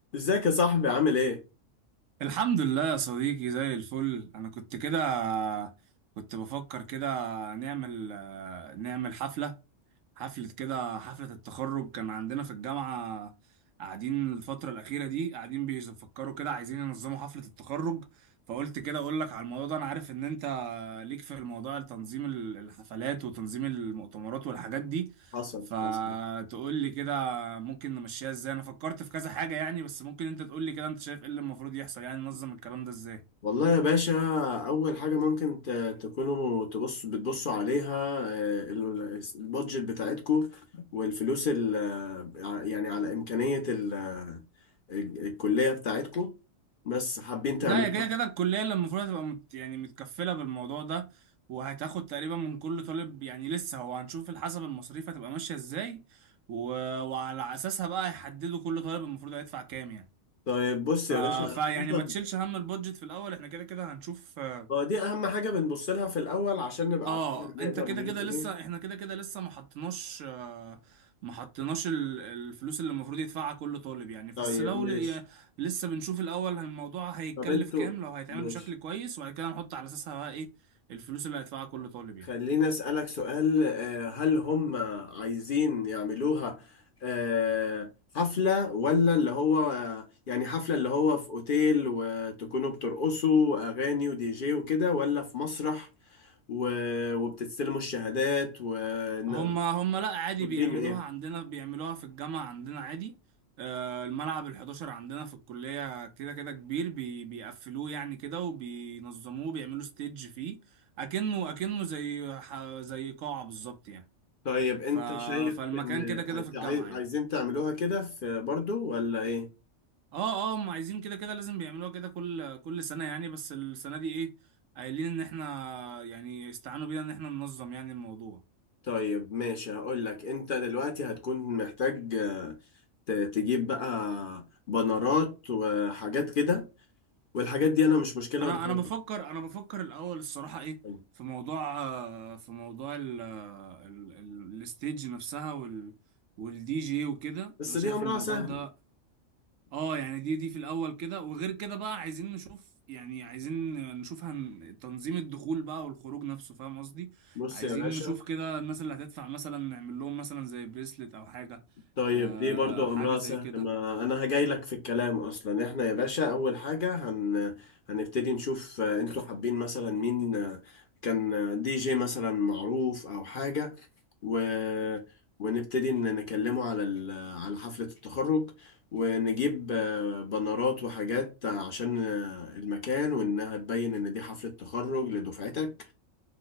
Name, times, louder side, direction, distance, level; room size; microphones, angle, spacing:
voice 1, 0.1-1.4 25.3-25.9 33.4-40.6 40.9-44.4 44.9-46.3 46.8-48.0 60.5-62.0 64.7-68.5 74.4-75.0 77.4-77.9 78.3-78.6 82.3-86.7 87.0-99.5 100.4-101.0 114.4-119.5 128.8-132.5 133.1-136.7 137.3-138.8 140.8-141.0 147.6-148.6 157.4-158.1 162.0-173.7 174.2-175.0 175.4-185.9, left 5 dB, 55° left, 0.7 m, -29 dB
voice 2, 2.2-5.7 6.2-9.6 10.2-13.3 13.8-25.4 25.7-33.2 47.6-51.0 51.5-60.1 61.1-64.7 67.1-80.5 80.9-82.3 99.3-103.1 103.6-110.6 111.0-114.0 114.9-117.0 120.1-124.3 124.8-128.4 138.4-140.8 141.2-145.9 146.4-148.7 149.7-152.6 152.9-161.6 162.1-163.7, right 8 dB, 90° right, 1.0 m, -35 dB
3.0 x 2.0 x 3.9 m
omnidirectional pair, 1.3 m